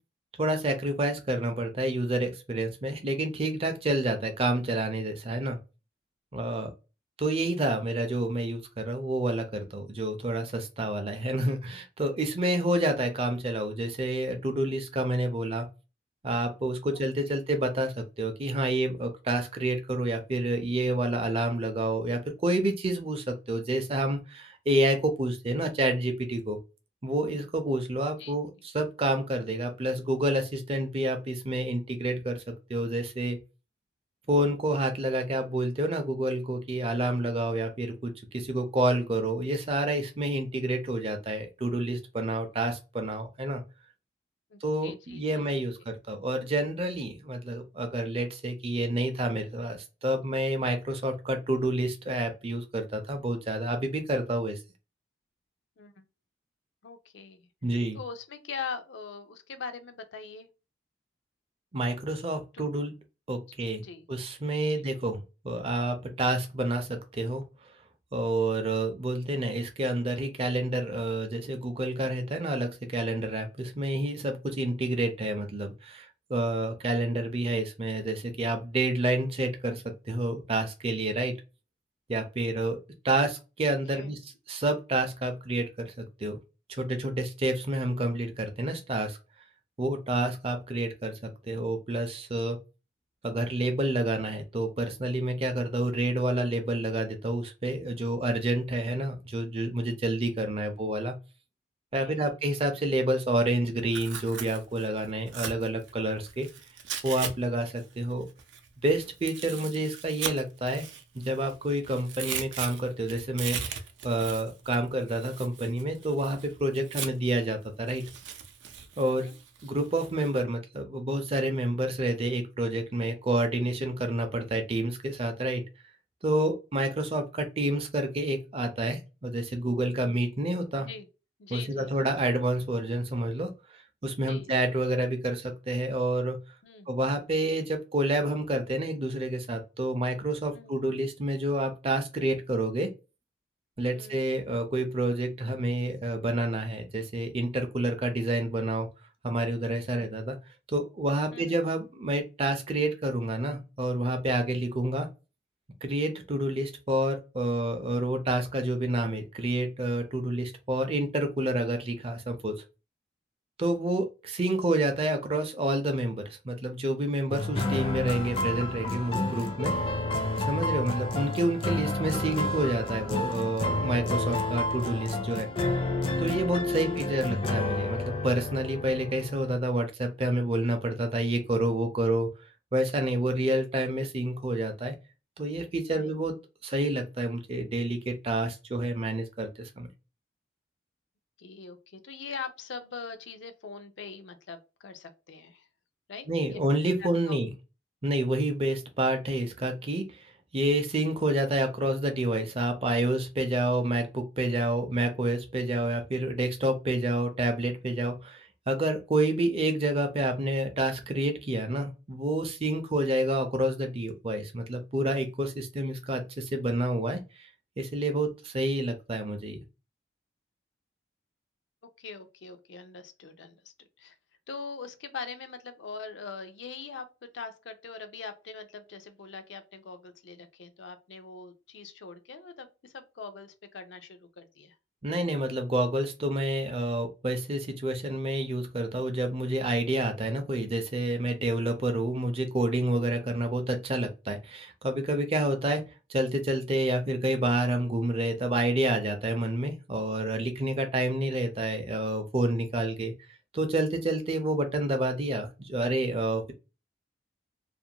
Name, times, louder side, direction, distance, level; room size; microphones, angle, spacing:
voice 1, 0.4-5.6 6.3-6.7 7.2-15.7 16.2-26.6 27.0-32.4 32.7-33.4 34.3-43.6 44.6-54.6 57.6-58.0 61.7-62.9 63.3-67.4 68.1-81.4 82.1-82.8 83.0-84.2 84.5-86.4 86.8-89.2 89.8-92.6 93.2-101.1 101.9-106.5 107.0-108.3 108.8-110.9 111.1-113.6 114.0-118.1 119.0-119.3 119.6-125.6 126.2-130.9 131.5-133.5 134.0-136.4 136.9-142.9 143.8-148.9 149.2-150.4 150.7-155.1 155.8-162.6 163.6-169.7 170.5-175.5 176.2-182.3 182.7-184.9 185.4-186.3 186.6-189.9 196.3-197.5 198.0-200.2 200.5-217.5 217.8-219.6 235.0-245.8 246.1-253.1 253.5-256.5, right 1 dB, 30° right, 0.4 m, -29 dB
voice 2, 44.5-45.6 55.8-56.0 56.8-57.5 57.9-60.5 62.5-62.7 63.8-64.1 64.7-64.8 83.9-84.2 100.6-100.7 102.0-102.3 109.4-109.9 119.0-119.4 130.8-131.1 131.4-132.1 134.3-134.5 136.6-136.9 140.5-140.8 143.9-144.2 149.9-150.1 151.3-151.6 176.1-176.9 185.9-186.1 191.4-195.7 196.1-196.6 197.0-197.4 222.0-224.1 224.5-234.8 243.2-243.3, left 5 dB, 85° left, 0.5 m, -42 dB
Tearing, 103.8-107.3 107.6-111.5 111.8-117.4 117.9-120.4, right 8 dB, 90° right, 0.5 m, -38 dB
A Melancholic Existence, 167.3-179.6, left 2 dB, 30° left, 0.4 m, -30 dB
2.4 x 2.1 x 2.7 m
head